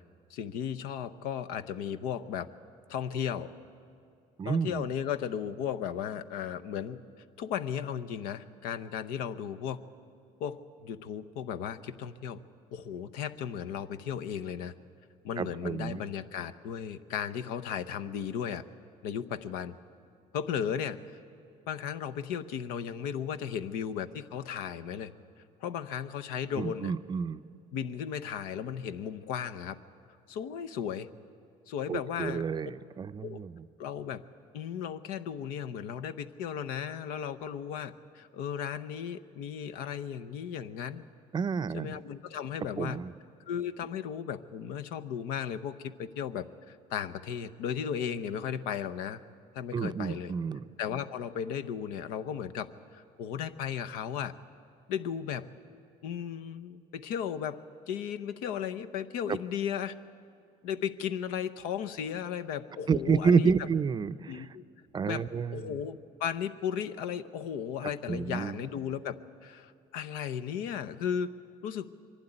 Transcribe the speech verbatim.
สิ่งที่ชอบก็อาจจะมีพวกแบบท่องเที่ยวอืท่องเที่ยวนี่มก็จะดูพวกแบบว่าอ่าเหมือนทุกวันนี้เอาจริงๆนะการการที่เราดูพวกพวกยูทูบพวกแบบว่าคลิปท่องเที่ยวโอ้โฮแทบจะเหมือนเราไปเที่ยวเองเลยนะมันเหมือนครับผมมันได้บรรยากาศด้วยการที่เขาถ่ายทำดีด้วยอะในยุคปัจจุบันเผลอๆเนี่ยบางครั้งเราไปเที่ยวจริงเรายังไม่รู้ว่าจะเห็นวิวแบบที่เขาถ่ายไหมเลย เพราะบางครั้งเขาใช้โดรอืนน่ะมๆๆบินขึ้นไปถ่ายแล้วมันเห็นมุมกว้างอะครับสวยสวยสวยโอเคแบบว่าเลยโอ้โฮอาเราแบบอืมเราแค่ดูเนี่ยเหมือนเราได้ไปเที่ยวแล้วนะแล้วเราก็รู้ว่าเออร้านนี้มีอะไรอย่างงี้อย่างงั้นอาใช่ไหมครับมันก็ทำให้แบบว่าครับผมคือทำให้รู้แบบผมอะชอบดูมากเลยพวกคลิปไปเที่ยวแบบต่างประเทศโดยที่ตัวเองเนี่ยไม่ค่อยได้ไปหรอกนะแทบไม่อืเคยไปเลยมๆๆแต่ว่าพอเราไปได้ดูเนี่ยเราก็เหมือนกับโอ้โฮได้ไปกับเขาอะ ได้ดูแบบอืมไปเที่ยวแบบจีนไปเที่ยวอะไรงี้ไปเที่ยวครับ อินเดียอะได้ไปกินอะไรท้องเสียอะไรแบบโอ้โฮอันนี้แบบอื้อฮืออแบบโอ้โฮาปานิปุริอะไรโอ้โฮอะไรแต่ครับผม ละอย่างนี่ดูแล้วแบบอะไรเนี่ยคือรู้สึก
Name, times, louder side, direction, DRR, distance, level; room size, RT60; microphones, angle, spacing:
voice 1, 0.3-2.5 2.9-3.5 4.4-7.0 7.4-9.8 10.4-12.4 12.7-14.7 15.2-18.6 19.0-19.7 20.3-21.0 21.7-25.1 25.6-26.9 27.7-29.8 30.3-31.1 31.7-32.4 33.2-33.4 33.8-34.2 34.5-41.0 41.7-43.0 43.5-49.2 49.5-50.3 50.8-54.3 54.9-55.5 56.0-57.6 57.9-59.9 60.6-63.7 64.3-64.6 65.0-69.2 69.4-71.3 71.6-71.9, left 8 dB, 85° left, 10 dB, 0.8 m, -35 dB
voice 2, 4.4-4.9 15.4-16.0 26.6-27.4 31.9-33.6 41.3-42.0 42.8-43.1 49.7-50.6 62.9-64.4 64.9-65.6 68.1-68.6, right 5 dB, 30° right, 13 dB, 0.5 m, -29 dB
23.0 x 12.0 x 9.9 m, 2.5 s
cardioid pair, 95°, 15 cm